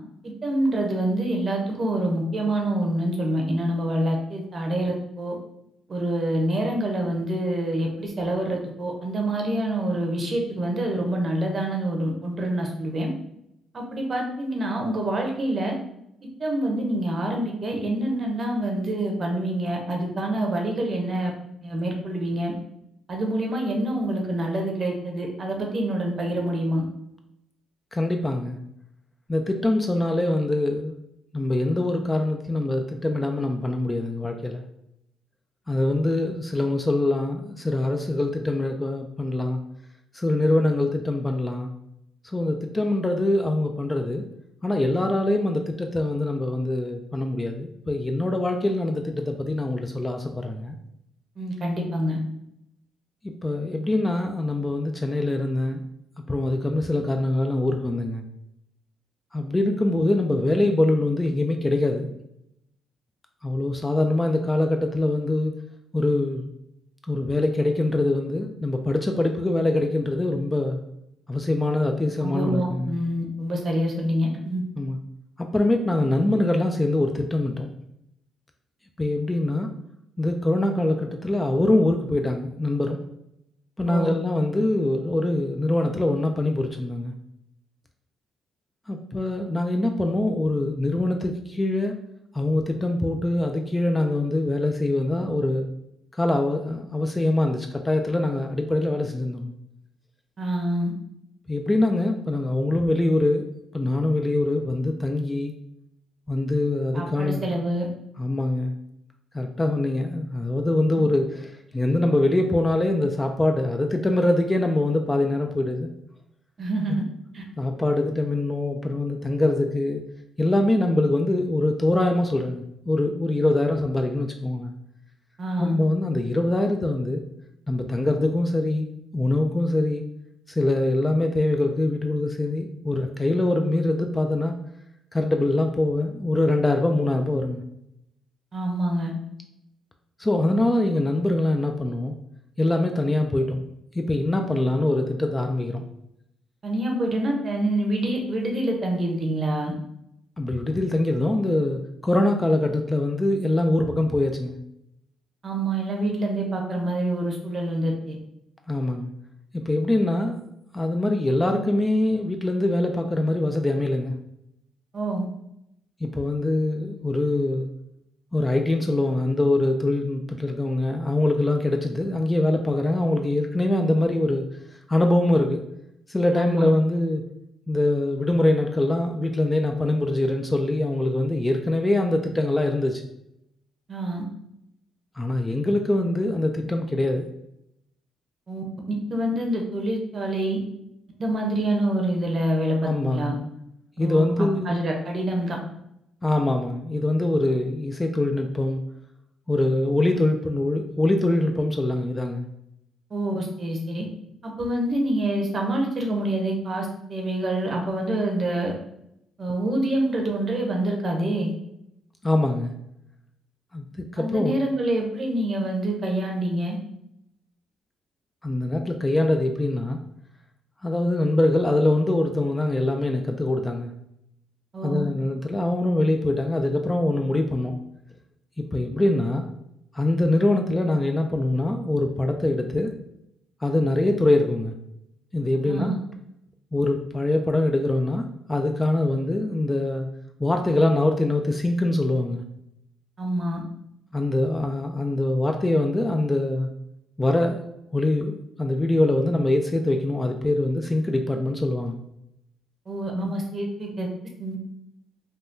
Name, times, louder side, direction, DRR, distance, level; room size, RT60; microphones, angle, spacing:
voice 1, 0.2-5.4 5.9-13.1 13.7-15.7 16.4-21.3 21.6-22.5 23.1-26.8 51.4-52.2 72.2-74.6 83.9-84.1 100.4-100.9 106.9-107.9 116.6-117.0 117.3-117.4 125.4-125.7 138.5-139.1 146.6-149.7 155.4-158.2 164.9-165.2 176.3-176.7 183.9-184.2 188.5-188.6 189.1-190.6 191.2-193.4 194.0-195.6 203.1-204.0 204.4-208.7 209.4-211.5 214.2-216.8 224.7-225.1 235.6-236.0 243.2-243.6 252.9-254.1 254.4-254.7, right 1 dB, 40° right, 1 dB, 0.7 m, -26 dB
voice 2, 27.9-28.6 29.3-31.0 31.3-34.6 35.7-39.6 40.1-41.7 42.2-44.2 44.6-50.8 53.4-55.8 56.3-58.2 59.3-62.1 63.4-65.5 65.9-66.5 67.1-70.8 71.3-73.0 74.8-75.0 75.4-77.7 79.0-79.7 80.2-83.0 83.8-87.1 88.9-91.9 92.3-95.7 96.2-99.5 101.5-103.5 103.7-105.5 106.3-107.5 108.2-108.7 109.3-111.4 111.7-115.9 116.9-117.0 117.6-120.0 120.4-124.7 125.6-127.2 127.7-128.9 129.1-130.0 130.5-134.6 135.1-137.6 140.2-142.1 142.6-143.6 143.9-145.8 150.4-154.6 158.7-159.1 159.5-160.4 160.7-164.1 166.0-167.7 168.3-174.4 174.9-175.6 176.1-177.2 177.7-183.0 185.2-187.3 192.8-193.3 194.0-194.8 196.2-198.8 199.5-202.5 212.2-212.7 213.7-214.6 218.4-220.0 220.8-223.9 224.8-227.8 228.6-229.4 229.9-232.9 233.6-234.7 235.3-235.9 236.7-240.1 240.4-242.4 244.1-246.7 247.2-247.6 247.9-252.0 253.1-253.4, left 2 dB, 15° left, 4 dB, 0.3 m, -23 dB
3.5 x 2.2 x 2.6 m, 0.79 s
cardioid pair, 90°, 0 cm